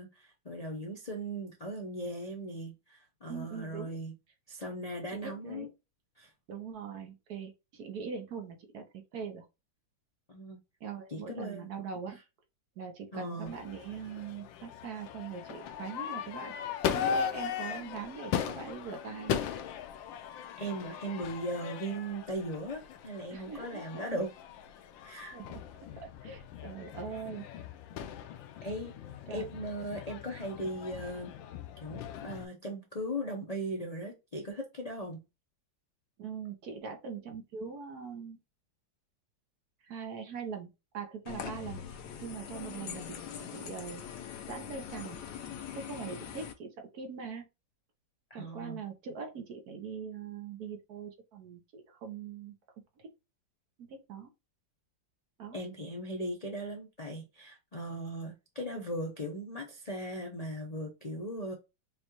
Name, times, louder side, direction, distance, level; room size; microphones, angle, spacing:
voice 1, 0.0-4.1 4.5-5.7 6.2-6.3 10.3-10.6 11.1-11.7 13.1-13.5 20.6-24.3 25.0-25.4 28.6-28.9 29.3-31.3 31.8-35.2 48.3-48.8 55.5-61.5, right 1 dB, 45° left, 0.5 m, -38 dB
voice 2, 3.3-3.9 5.1-5.7 6.5-9.5 10.8-12.2 12.8-19.4 23.3-24.2 25.3-25.6 26.0-27.5 29.3-29.5 36.2-38.4 39.8-40.7 40.9-41.8 42.2-44.0 44.5-45.2 45.7-47.5 48.3-52.5 53.8-54.3 55.4-55.6, right 6 dB, 60° right, 1.3 m, -42 dB
Crowd / Fireworks, 13.5-32.5, left 8 dB, 85° left, 1.3 m, -39 dB
sound 1, 41.2-46.5, left 8 dB, 65° left, 1.2 m, -42 dB
5.3 x 2.5 x 2.9 m
omnidirectional pair, 2.0 m